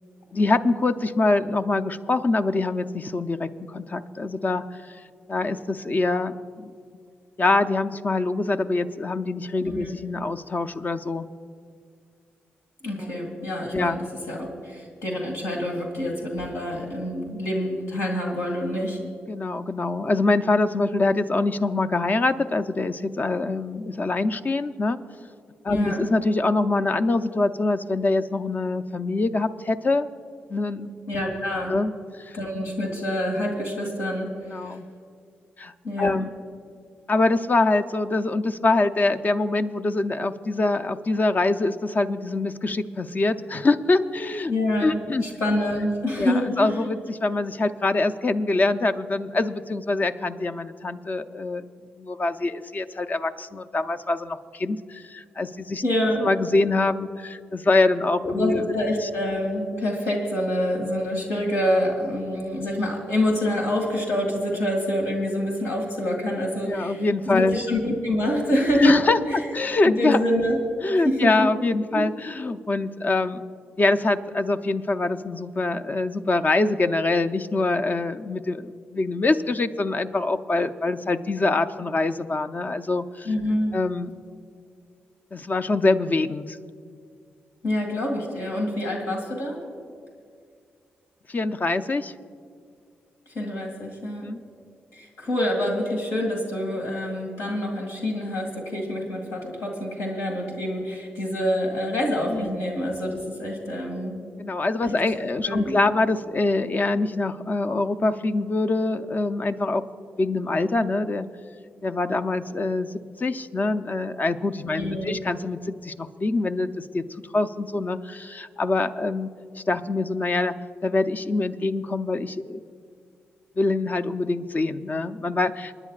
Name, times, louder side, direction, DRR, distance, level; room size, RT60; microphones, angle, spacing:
voice 1, 0.3-5.0 5.3-6.7 7.4-11.3 13.0-13.1 13.7-14.0 19.3-25.0 25.6-30.1 30.5-30.9 31.7-31.9 32.2-32.4 34.4-34.9 35.6-36.3 37.1-44.5 44.8-45.2 46.2-51.7 52.0-55.8 56.2-58.6 59.0-59.1 66.7-67.6 68.8-70.2 70.8-73.4 73.8-83.3 83.7-84.1 85.3-86.6 91.3-92.1 94.2-94.4 102.3-102.6 104.4-109.8 110.2-111.3 111.8-112.9 113.2-119.3 119.6-120.5 120.8-122.6 123.6-125.7, left 3 dB, 40° left, 8 dB, 0.6 m, -24 dB
voice 2, 9.6-10.0 12.8-19.0 25.7-26.0 31.1-31.7 32.3-34.8 35.8-36.2 44.5-44.9 45.2-46.8 55.8-56.3 58.3-69.0 69.2-69.4 69.8-70.6 71.0-71.5 71.9-72.0 83.3-83.7 87.6-89.6 93.3-94.3 94.9-104.1 104.8-105.8 114.7-115.1, left 1 dB, 80° left, -1 dB, 2.1 m, -26 dB
27.5 x 9.9 x 2.4 m, 2.2 s
supercardioid pair, 50°, 5 cm